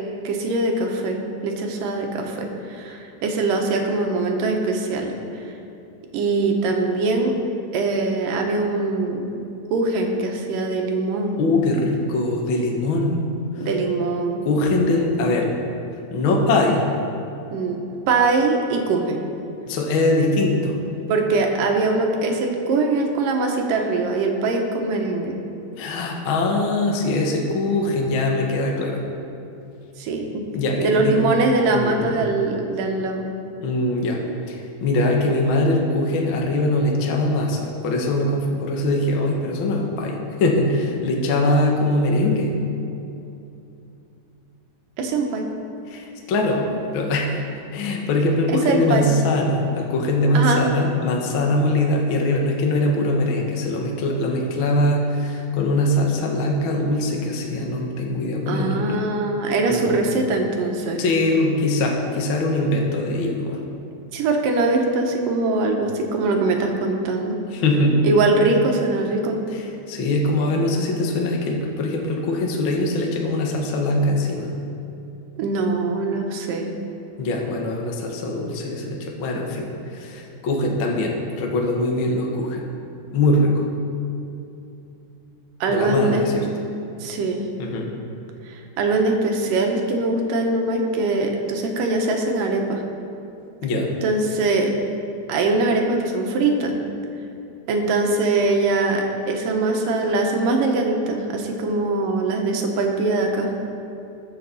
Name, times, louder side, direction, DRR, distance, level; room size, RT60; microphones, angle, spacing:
voice 1, 0.2-5.2 6.1-7.3 7.7-9.3 9.7-11.4 13.6-14.4 17.5-17.8 18.1-19.2 21.1-25.4 30.0-30.4 30.8-33.2 45.0-45.5 48.6-49.1 50.3-50.6 58.5-61.0 64.1-67.4 68.0-69.4 75.4-76.7 85.6-86.2 87.0-87.4 88.8-92.8 94.0-94.7 95.3-96.8 97.7-103.5, right 3 dB, 65° right, 2 dB, 2.4 m, -22 dB
voice 2, 11.4-13.2 13.6-13.7 14.4-15.5 16.1-16.8 19.7-20.8 25.8-29.0 30.5-31.2 31.7-32.3 33.6-34.2 34.5-42.5 45.9-47.4 47.7-59.0 59.7-60.0 61.0-63.6 67.5-68.0 69.5-74.5 77.2-82.6 83.1-83.6 85.7-86.5 87.6-87.9 93.6-93.9, left 2 dB, 90° left, 0 dB, 1.1 m, -22 dB
21.0 x 7.7 x 4.2 m, 2.7 s
omnidirectional pair, 4.7 m